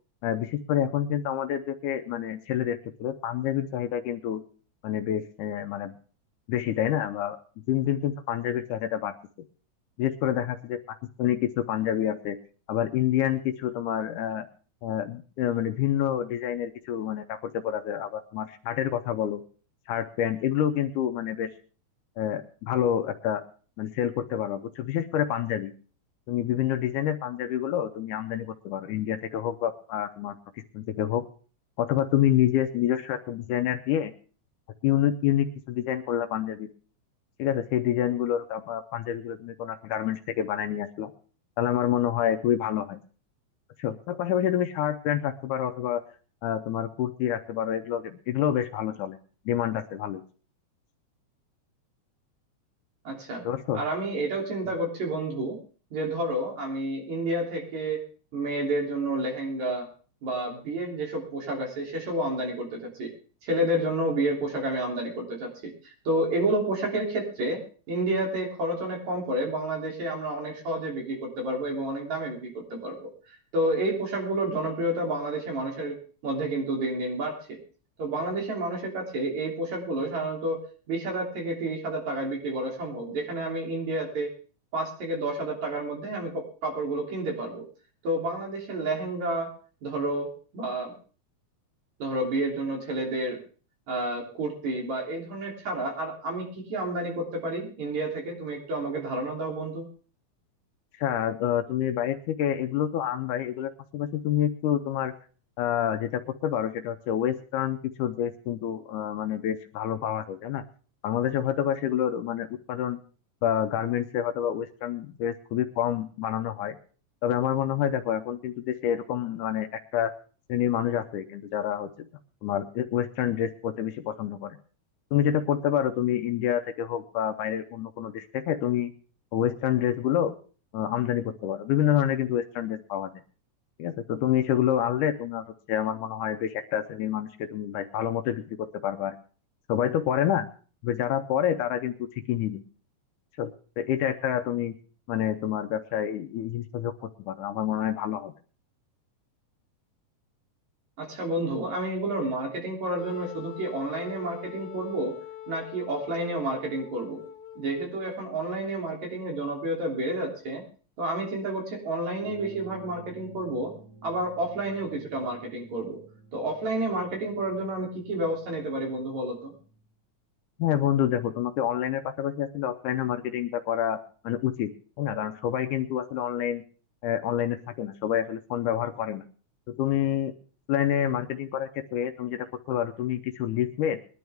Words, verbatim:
আহ, বিশেষ করে এখন কিন্তু আমাদের দেশে মানে ছেলেদের ক্ষেত্রে পাঞ্জাবির চাহিদা কিন্তু মানে বেশ আহ, মানে বেশি, তাই না? বা দিন দিন কিন্তু পাঞ্জাবির চাহিদাটা বাড়তেছে। বিশেষ করে দেখা যাচ্ছে যে পাকিস্তানি কিছু পাঞ্জাবি আছে, আবার ইন্ডিয়ান কিছু তোমার আহ আহ, আহ, মানে ভিন্ন ডিজাইনের কিছু মানে কাপড় চোপড় আছে। আবার তোমার শার্টের কথা বলো, শার্ট প্যান্ট এগুলোও কিন্তু মানে বেশ আহ, ভালো একটা মানে সেল করতে পারো, বুঝছো? বিশেষ করে পাঞ্জাবি, তুমি বিভিন্ন ডিজাইনের পাঞ্জাবি গুলো তুমি আমদানি করতে পারো, ইন্ডিয়া থেকে হোক বা আহ, তোমার পাকিস্তান থেকে হোক। অথবা তুমি নিজে নিজস্ব একটা ডিজাইনার দিয়ে ইউনিক ইউনিক কিছু ডিজাইন করলা পাঞ্জাবি, ঠিক আছে? সেই ডিজাইন গুলোর পাঞ্জাবি গুলো তুমি কোনো একটা গার্মেন্টস থেকে বানায় নিয়ে আসলো, তাহলে আমার মনে হয় খুবই ভালো হয়, বুঝছো? তার পাশাপাশি তুমি শার্ট প্যান্ট রাখতে পারো, অথবা আহ, তোমার কুর্তি রাখতে পারো। এগুলো এগুলো বেশ ভালো চলে, ডিমান্ড আছে ভালোই, আচ্ছা। বুঝতে পারছো? আর আমি এটাও চিন্তা করছি বন্ধু, যে ধরো আমি ইন্ডিয়া থেকে মেয়েদের জন্য লেহেঙ্গা বা বিয়ের যেসব পোশাক আছে সেসবও আমদানি করতে চাচ্ছি। ছেলেদের জন্য বিয়ের পোশাক আমি আমদানি করতে চাচ্ছি। তো এগুলো পোশাকের ক্ষেত্রে ইন্ডিয়াতে খরচ অনেক কম পড়ে, বাংলাদেশে আমরা অনেক সহজে বিক্রি করতে পারবো এবং অনেক দামে বিক্রি করতে পারবো। তো এই পোশাকগুলোর জনপ্রিয়তা বাংলাদেশের মানুষের মধ্যে কিন্তু দিন দিন বাড়ছে। তো বাংলাদেশের মানুষের কাছে এই পোশাকগুলো সাধারণত বিশ হাজার থেকে তিরিশ হাজার টাকায় বিক্রি করা সম্ভব, যেখানে আমি ইন্ডিয়াতে পাঁচ থেকে দশ হাজার টাকার মধ্যে আমি ক- কাপড়গুলো কিনতে পারবো। তো বাংলাদেশের লেহেঙ্গা ধরো, বা ধরো বিয়ের জন্য ছেলেদের আহ কুর্তি বা এই ধরনের ছাড়া আর আমি কি কি আমদানি করতে পারি ইন্ডিয়া থেকে, তুমি একটু আমাকে ধারণা দাও বন্ধু। আচ্ছা, তো তুমি বাইরে থেকে এগুলো তো আনবাই, এগুলোর পাশাপাশি তুমি একটু তোমার আহ যেটা করতে পারো সেটা হচ্ছে ওয়েস্টার্ন কিছু ড্রেস কিন্তু আহ, মানে বেশ ভালো পাওয়া যায়, তাই না? বাংলাদেশে হয়তো বা সেগুলোর মানে উৎপাদন বা গার্মেন্টস এ হয়তো বা ওয়েস্টার্ন ড্রেস খুবই কম বানানো হয়। তবে আমার মনে হয়, দেখো এখন কিন্তু দেশে এরকম মানে একটা শ্রেণীর মানুষ আছে কিন্তু যারা হচ্ছে তোমার ওয়েস্টার্ন ড্রেস পরতে বেশি পছন্দ করে। তুমি যেটা করতে পারো, তুমি ইন্ডিয়া থেকে হোক বা বাইরের অন্য কোনো দেশ থেকে তুমি ওয়েস্টার্ন ড্রেস গুলো আহ, আমদানি করতে পারো। বিভিন্ন ধরনের কিন্তু ওয়েস্টার্ন ড্রেস পাওয়া যায়, ঠিক আছে? তো তুমি সেগুলো আনলে তোমার হচ্ছে আমার মনে হয় বেশ একটা শ্রেণীর মানুষকে তুমি ভাই ভালো মতো বিক্রি করতে পারবে আর কি। সবাই তো পরে না, তবে যারা পরে তারা কিন্তু ঠিকই নিবে, বুঝছো? তো এটা একটা তুমি মানে তোমার ব্যবসায় এই এই জিনিসটা যোগ করতে পারো, আমার মনে হয় ভালো হবে। আচ্ছা বন্ধু, আমি এগুলোর মার্কেটিং করার জন্য শুধু কি অনলাইনে মার্কেটিং করব নাকি অফলাইনেও মার্কেটিং করব? যেহেতু এখন অনলাইনে মার্কেটিং এর জনপ্রিয়তা বেড়ে যাচ্ছে, তো আমি চিন্তা করছি অনলাইনেই বেশিরভাগ মার্কেটিং করব, আবার অফলাইনেও কিছুটা মার্কেটিং করব। তো অফলাইনে মার্কেটিং করার জন্য আমি কি কি ব্যবস্থা নিতে পারি বন্ধু, বলো তো। হ্যাঁ বন্ধু, দেখো তোমাকে অনলাইনের পাশাপাশি আসলে অফলাইনে মার্কেটিংটা করা মানে উচিত, তাই না? কারণ সবাই কিন্তু আসলে অনলাইন অনলাইনে থাকে না, সবাই আসলে ফোন ব্যবহার করে না। তো তুমি অফলাইনে মার্কেটিং করার ক্ষেত্রে তুমি যেটা করতে পারো, তুমি কিছু লিফলেট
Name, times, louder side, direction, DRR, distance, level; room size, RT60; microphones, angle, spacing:
voice 1, 0.2-4.4 4.8-5.9 6.5-9.2 10.0-12.4 12.7-14.5 14.8-19.4 19.9-21.5 22.2-23.4 23.8-25.7 26.3-30.4 30.7-31.2 31.8-34.1 34.8-36.7 37.4-41.1 41.6-43.0 43.8-46.0 46.4-49.2 49.5-50.2 53.5-53.8 101.0-105.1 105.6-110.6 111.0-113.0 113.4-116.8 117.2-120.1 120.5-122.1 122.4-124.6 125.1-128.9 129.3-130.4 130.7-133.1 133.8-139.2 139.7-140.5 140.8-142.6 143.4-144.8 145.1-148.3 170.6-176.6 177.0-179.3 179.7-180.3 180.7-184.0, left 10 dB, 90° left, 6 dB, 2.3 m, -28 dB
voice 2, 53.0-53.4 53.7-55.6 55.9-58.0 58.3-59.9 60.2-63.1 63.4-65.7 66.1-67.6 67.9-76.0 76.2-77.6 78.0-80.6 80.9-84.3 84.7-87.6 88.0-89.5 89.8-90.3 90.5-91.0 92.0-93.4 93.9-99.9 151.0-155.1 155.5-157.2 157.6-160.6 161.0-163.7 164.0-166.0 166.3-169.5, right 1 dB, 70° right, 0 dB, 4.5 m, -30 dB
Wind instrument woodwind instrument, 153.0-158.1, left 12 dB, 70° left, 2.4 m, -43 dB
sound 1, 162.2-169.9, right 3 dB, 45° right, 4.3 m, -49 dB
21.0 x 11.0 x 3.5 m, 0.39 s
omnidirectional pair, 3.4 m